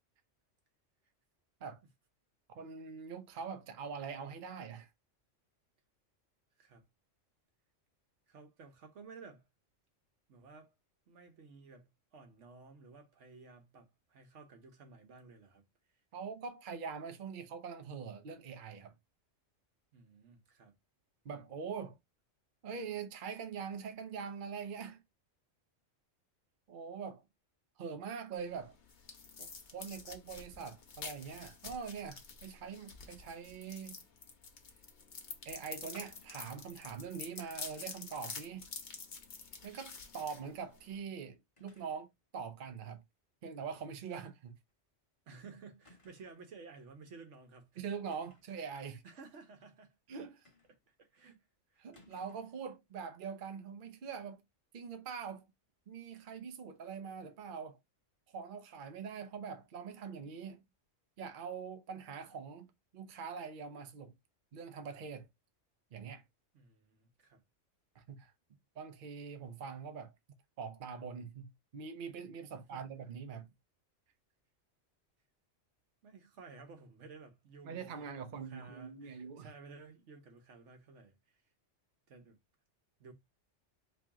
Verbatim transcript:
แบบคนยุคเขาแบบจะเอาอะไรเอาให้ได้อะครับเขาแบบเขาก็ไม่ได้แบบเหมือนว่าไม่มีแบบอ่อนน้อมหรือว่าพยายามปรับให้เข้ากับยุคสมัยบ้างเลยเหรอครับเขาก็พยายามมาช่วงนี้เขากำลังเห่อเรื่อง เอ ไอ ครับอืมครับแบบโอ้เอ้ยใช้กันยังใช้กันยังอะไรเงี้ยโอ้แบบเห่อมากเลยแบบคนในกลุ่มบริษัทอะไรเงี้ยอ๋อเนี่ยไปใช้ไปใช้ เอ ไอ ตัวเนี้ยถามคำถามเรื่องนี้มาเออได้คำตอบนี้มันก็ตอบเหมือนกับที่ลูกน้องตอบกันนะครับเพียงแต่ว่าเขาไม่เชื่อ ไม่เชื่อไม่ใช่ เอ ไอ หรือว่าไม่ใช่ลูกน้องครับ ไม่ใช่ลูกน้องชื่อ เอ ไอ เราก็พูดแบบเดียวกันเขาไม่เชื่อแบบจริงหรือเปล่ามีใครพิสูจน์อะไรมาหรือเปล่าของเราขายไม่ได้เพราะแบบเราไม่ทำอย่างนี้อย่าเอาปัญหาของลูกค้ารายเดียวมาสรุปเรื่องทั้งประเทศอย่างเงี้ยอืมครับบางทีผมฟังก็แบบปอกตาบนมีมีเป็นมีประสบการณ์อะไรแบบนี้ไหมครับไม่ค่อยครับเพราะผมไม่ได้แบบยุ่งไม่ได้ทำงานกับคนกับลูกค้ามีอายุใช่ไม่ได้ยุ่งกับลูกค้ามากเท่าไหร่แต่ดูดู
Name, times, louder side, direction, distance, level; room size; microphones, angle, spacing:
voice 1, 2.5-4.9 16.1-18.9 21.2-22.0 22.6-25.0 26.7-27.2 27.8-28.7 29.4-34.0 35.5-38.7 39.6-42.1 42.3-43.0 43.4-44.6 47.8-49.0 50.1-50.4 51.8-54.4 54.7-55.5 55.9-57.8 58.3-60.7 61.2-62.7 62.9-64.1 64.5-65.3 65.9-66.2 68.0-68.3 68.8-70.1 70.6-73.5 77.6-79.5, right 6 dB, 55° right, 0.7 m, -43 dB
voice 2, 8.3-9.5 10.3-10.7 11.1-15.6 19.9-20.7 45.3-47.8 49.0-50.0 50.7-51.4 51.7-51.8 66.5-67.4 72.5-72.8 76.0-81.4 82.1-82.4 83.0-83.1, right 4 dB, 75° right, 1.2 m, -55 dB
sound 1, 28.4-41.0, left 4 dB, 45° left, 0.8 m, -48 dB
sound 2, 35.9-36.8 38.1-38.6 40.2-40.5 40.9-41.0 41.6-42.1 42.4-42.5 44.1-44.4 44.7-44.8 45.8-46.5 48.0-48.6 50.4-51.0 51.9-52.6, left 2 dB, 30° left, 1.0 m, -63 dB
3.0 x 2.9 x 3.5 m
omnidirectional pair, 1.3 m